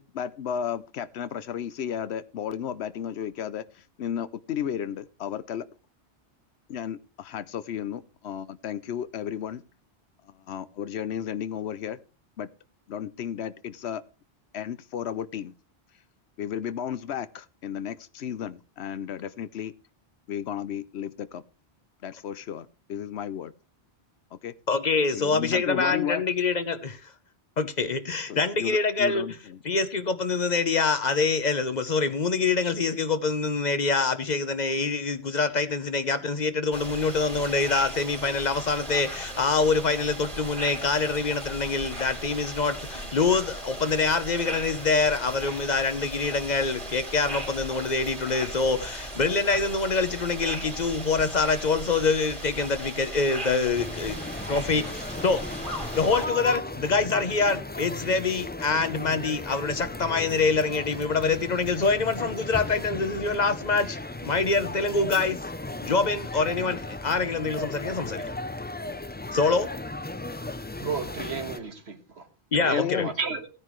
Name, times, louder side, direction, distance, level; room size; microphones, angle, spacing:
voice 1, 0.0-5.7 6.7-9.6 10.5-12.0 12.4-12.5 12.9-14.0 14.5-15.5 16.4-19.7 20.3-21.4 22.0-23.5 24.3-24.5 25.1-26.2 28.3-29.6 72.7-73.1, left 9 dB, 85° left, 1.0 m, -33 dB
voice 2, 24.7-27.1 27.6-29.2 29.6-54.2 54.5-55.4 56.0-65.4 65.8-68.3 69.3-69.7 72.5-73.1, left 4 dB, 45° left, 0.9 m, -25 dB
sound 1, 36.7-56.3, right 1 dB, 50° right, 3.1 m, -37 dB
sound 2, 53.7-71.6, left 2 dB, 15° left, 0.3 m, -36 dB
voice 3, 70.8-72.3 72.6-73.5, right 4 dB, 80° right, 1.9 m, -32 dB
16.5 x 9.7 x 3.1 m
omnidirectional pair, 1.1 m